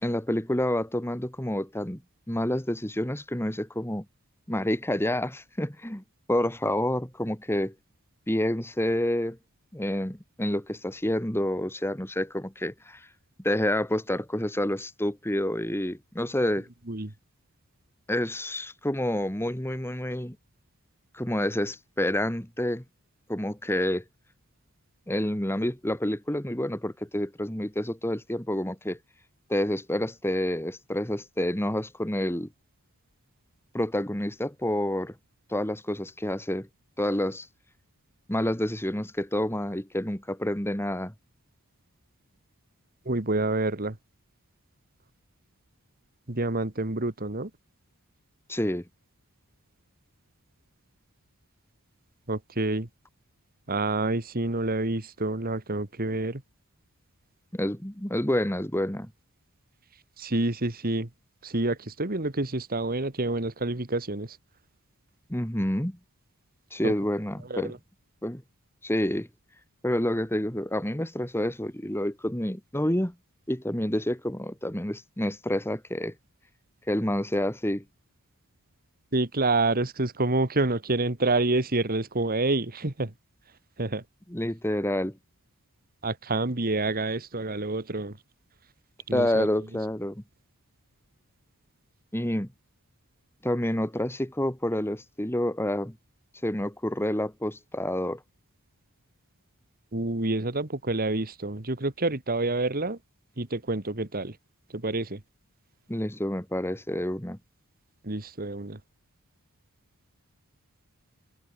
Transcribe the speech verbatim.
en la película va tomando como tan malas decisiones que uno dice como, marica, ya, por favor, como que piense en, en lo que está haciendo, o sea, no sé, como que deje de apostar cosas a lo estúpido y no sé, Uy, es como muy, muy, muy, muy, como desesperante, como que el- la, mi- la película es muy buena porque te transmite eso todo el tiempo, como que te desesperas, te estresas, te enojas con el protagonista por todas las cosas que hace, todas las malas decisiones que toma y que nunca aprende nada. uy, voy a verla. Diamante en bruto, ¿no? Sí, Ok. Ay, sí, no la he visto, la tengo que ver. es, es buena, es buena. Sí, sí, sí. Sí, aquí estoy viendo que sí está buena, tiene buenas calificaciones. Ujú, sí, es Toca buena, pero, verla. pero- sí, pero lo que te digo, a mí me estresó eso y lo vi con mi novia y también decía como, también es- me estresa que, que el man sea así. Sí, claro, es que es como que uno quiere entrar y decirles como, hey, Literal. a cambie, haga esto, haga lo otro, no sea Claro, tan así. claro. Y también otra así como por el estilo, ah, se me ocurre el apostador. Uy, esa tampoco la he visto. Yo creo que ahorita voy a verla y te cuento qué tal. ¿Te parece? Listo, me parece de una. Listo, de una.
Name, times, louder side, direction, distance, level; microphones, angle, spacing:
voice 1, 0.0-2.0 2.3-4.0 4.5-6.0 6.3-7.7 8.3-9.4 9.7-13.0 13.4-16.7 18.1-20.4 21.1-22.8 23.3-24.0 25.1-29.0 29.5-32.5 33.7-35.1 35.5-36.7 37.0-37.5 38.3-41.1 48.5-48.8 57.5-59.1 65.3-66.0 66.7-67.8 68.2-68.4 68.8-69.3 69.8-73.1 73.5-76.1 76.9-77.8 84.3-85.2 89.1-90.2 92.1-92.5 93.4-96.0 96.4-98.2 105.9-107.4, left 1 dB, 10° left, 2.4 m, -28 dB
voice 2, 43.1-43.9 46.3-47.5 52.3-52.9 53.7-56.4 60.2-61.1 61.4-64.3 66.8-66.9 67.5-67.6 79.1-83.1 83.8-84.0 86.0-88.1 89.1-89.5 99.9-103.0 103.4-104.3 104.7-105.2 108.0-108.8, right 2 dB, 40° right, 2.0 m, -28 dB
head